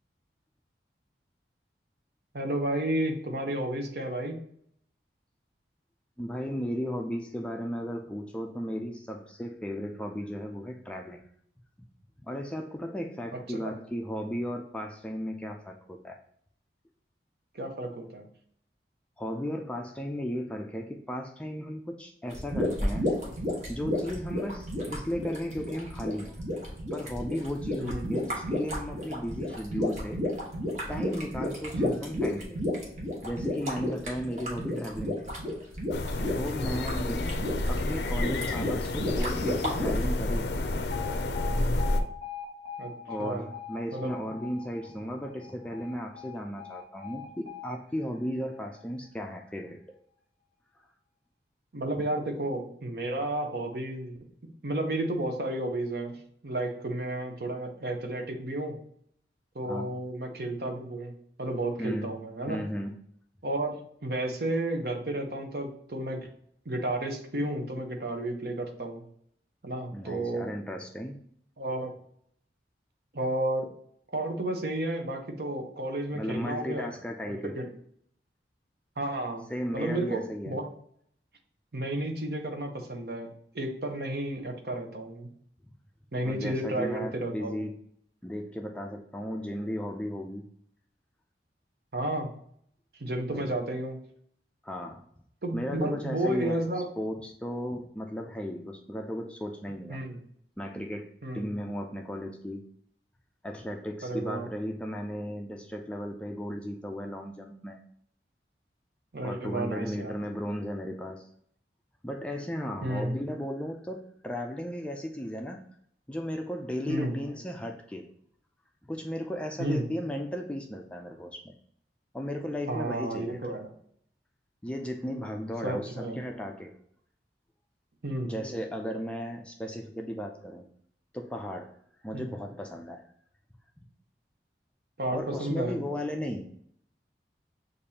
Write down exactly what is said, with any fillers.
Hello भाई, तुम्हारी hobbies क्या है भाई? भाई मेरी हॉबीज के बारे में अगर पूछो तो मेरी सबसे फेवरेट हॉबी जो है वो है ट्रैवलिंग। और ऐसे आपको पता है एक फैक्ट की अच्छा। बात की हॉबी और पास टाइम में क्या फर्क होता है। क्या फर्क होता है? हॉबी और पास टाइम में ये फर्क है कि पास टाइम हम कुछ ऐसा करते हैं जो चीज हम बस इसलिए कर रहे हैं क्योंकि हम खाली हैं। पर हॉबी वो चीज होती है जिसके लिए हम अपने बिजी शेड्यूल से टाइम निकाल के उस चीज को हम टाइम दें। जैसे कि मैंने बताया मेरी हॉबी ट्रैवलिंग है। तो मैं अपने कॉलेज आवर्स को छोड़ के भी ट्रैवलिंग कर लेता हूँ। अच्छा। और मैं इसमें मतलब और भी इंसाइट्स दूंगा बट इससे पहले मैं आपसे जानना चाहता हूँ कि आपकी हॉबीज और पास टाइम्स क्या है फेवरेट। मतलब यार देखो, मेरा हॉबीज, मतलब मेरी तो बहुत सारी हॉबीज हैं। लाइक मैं थोड़ा एथलेटिक भी हूँ, हाँ। तो मैं खेलता भी हूँ। मतलब बहुत हम्म। खेलता हूँ मैं, है ना। हम्म। हम्म। और वैसे घर पे रहता हूँ तब तो मैं गिटारिस्ट भी हूँ, तो मैं गिटार भी प्ले करता हूँ, है ना। नाइस यार, तो इंटरेस्टिंग। और और और तो बस यही है, बाकी तो कॉलेज में मतलब खेलना हो गया। Multitasker type. क्रिकेट। हाँ। सेम मतलब मेरा मेरे भी को ऐसा ही है। बहुत नई नई चीजें करना पसंद है। एक पर नहीं अटका रहता हूँ मैं। नई और नई चीजें जैसा कि ट्राई मैं करते रहता बिजी हूँ। देख के बता सकता हूँ जिम भी हॉबी होगी। हाँ, जिम तो मैं जाता ही हूँ। हाँ। तो मेरा भी मत कुछ ऐसा वो ही है। ऐसा। स्पोर्ट्स तो मतलब है ही, उसका तो कुछ सोचना ही नहीं है। हम्म। मैं क्रिकेट टीम में हम्म। हूँ अपने कॉलेज की। एथलेटिक्स अरे की बात वाह। रही तो मैंने डिस्ट्रिक्ट लेवल पे गोल्ड जीता हुआ है लॉन्ग जंप में। और अरे टू वाह, हंड्रेड नाइस मीटर यार। में ब्रोंज है मेरे पास। बट ऐसे हाँ, हॉबी हम्म। में बोलूँ तो ट्रैवलिंग एक ऐसी चीज है ना जो मेरे को डेली हम्म। रूटीन से हट के कुछ मेरे को ऐसा देती है, हम्म। मेंटल पीस मिलता है मेरे को उसमें। और मेरे को लाइफ में वही हाँ, ये चाहिए। तो है। ये जितनी भाग दौड़ है सच उस सब के में। हटा के। हम्म। जैसे अगर मैं स्पेसिफिकली बात करूं तो पहाड़ मुझे बहुत हम्म। पसंद है। पहाड़ और पसंद उसमें है। भी वो वाले नहीं,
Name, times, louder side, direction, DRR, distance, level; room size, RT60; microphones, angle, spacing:
voice 1, 2.3-4.4 13.3-13.7 17.5-18.3 24.7-25.0 27.8-28.0 31.7-31.9 34.5-34.8 36.6-36.9 42.8-43.5 43.9-44.1 51.7-54.2 54.6-58.8 59.5-62.6 63.4-66.3 66.7-69.0 69.6-70.5 71.6-72.0 73.1-73.7 74.1-76.9 77.3-77.7 79.0-79.4 79.7-80.7 81.7-83.3 83.5-85.3 86.1-87.6 91.9-92.3 93.0-94.0 95.4-96.9 99.9-100.2 101.2-101.5 104.0-104.5 109.1-110.1 112.8-113.2 116.9-117.2 119.6-119.9 122.7-123.7 125.6-126.2 128.0-128.3 132.1-132.3 135.0-135.8, right 1 dB, 60° right, 4 dB, 0.8 m, -32 dB
voice 2, 6.2-11.2 12.2-16.2 19.2-23.1 23.7-26.4 26.9-30.2 30.9-32.6 33.2-35.3 36.3-37.4 37.7-40.8 43.1-49.8 59.6-59.9 61.8-62.1 62.5-62.9 69.9-71.2 76.1-77.6 79.5-80.6 86.2-87.7 88.2-90.4 93.3-93.6 94.6-95.0 95.5-96.6 97.0-100.0 100.6-101.1 101.3-102.6 103.4-107.8 109.2-111.2 112.0-115.6 116.1-118.1 118.8-121.5 122.1-123.5 124.6-126.7 128.2-130.6 131.1-131.7 132.0-133.0 135.1-136.5, equal, 5° left, 2 dB, 0.3 m, -35 dB
sound 1, 22.3-40.1, left 1 dB, 40° right, 1.1 m, -32 dB
sound 2, 35.9-42.0, left 2 dB, 70° left, 0.4 m, -30 dB
Alarm, 40.9-49.0, left 7 dB, 85° right, 1.1 m, -42 dB
6.6 x 2.6 x 2.7 m, 0.66 s
head